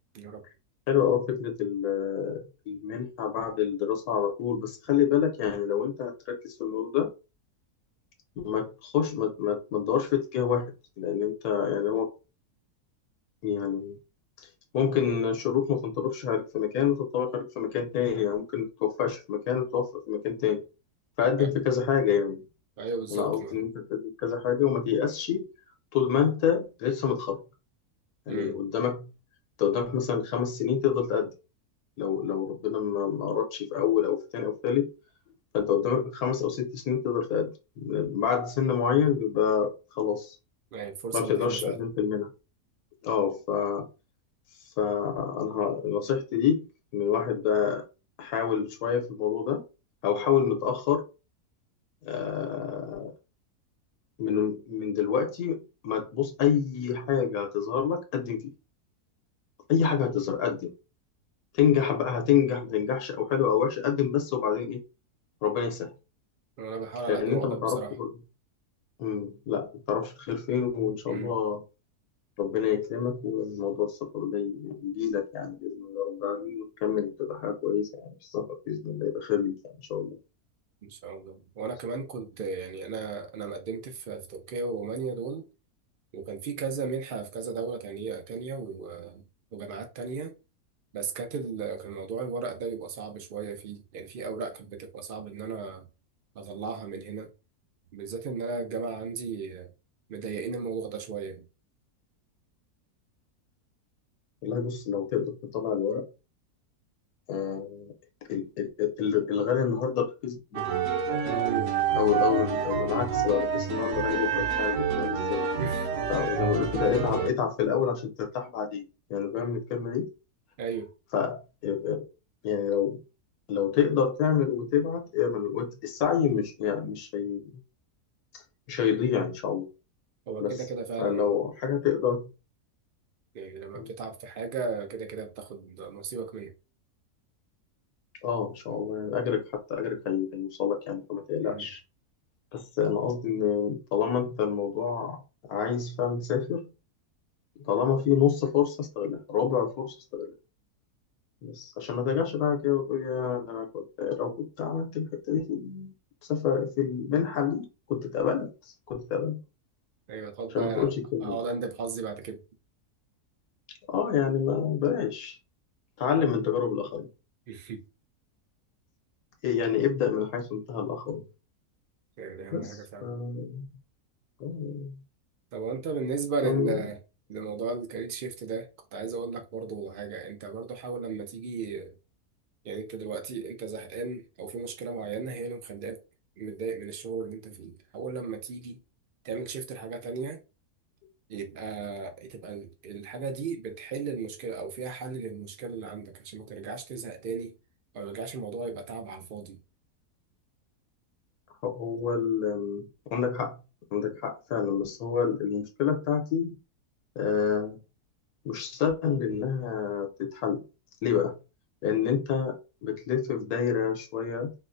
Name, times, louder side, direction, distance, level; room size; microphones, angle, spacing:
voice 1, 0.9-2.4 2.7-7.1 8.4-10.7 11.0-12.1 13.4-14.0 14.4-14.5 14.7-20.6 21.2-22.4 23.1-25.5 25.9-27.4 28.3-29.1 29.6-31.3 32.0-34.9 35.5-40.4 41.1-42.3 43.0-43.9 44.8-46.6 46.9-47.8 48.2-49.6 50.0-51.0 52.0-53.1 54.2-55.6 55.8-58.5 59.7-60.7 61.5-64.8 65.4-65.9 67.1-68.1 69.0-71.6 72.4-79.6 79.9-80.2 104.4-106.0 107.3-107.9 108.3-110.6 111.9-115.4 116.1-120.1 121.1-122.0 122.4-123.0 123.5-127.5 128.7-129.7 130.4-130.6 131.0-132.3 133.7-133.9 138.2-139.4 139.7-141.8 142.5-145.2 145.5-146.6 147.6-150.3 151.4-155.9 156.3-159.4 160.5-161.4 163.9-165.4 166.0-167.1 169.4-171.2 172.5-173.7 174.4-174.9 176.4-176.9 201.6-203.6 203.9-206.5 207.2-207.8 208.4-210.6 211.0-211.3 211.8-212.6 212.8-214.5, left 8 dB, 75° left, 1.2 m, -28 dB
voice 2, 22.8-23.6 28.3-28.6 40.7-41.8 66.6-68.0 71.1-71.3 80.8-85.5 86.1-89.3 89.5-90.3 90.9-95.9 96.4-97.3 97.9-99.7 100.1-101.5 111.4-111.7 115.6-115.9 120.6-120.9 130.3-131.4 133.3-136.5 141.4-141.7 160.1-160.9 161.2-162.4 167.5-167.8 172.2-173.0 175.5-177.0 177.3-181.9 182.6-186.0 186.4-188.8 189.2-190.4 191.3-197.5 197.9-199.6, right 5 dB, 90° right, 0.4 m, -35 dB
sound 1, 110.5-117.3, right 7 dB, 65° right, 0.9 m, -28 dB
4.0 x 2.1 x 2.5 m
omnidirectional pair, 1.7 m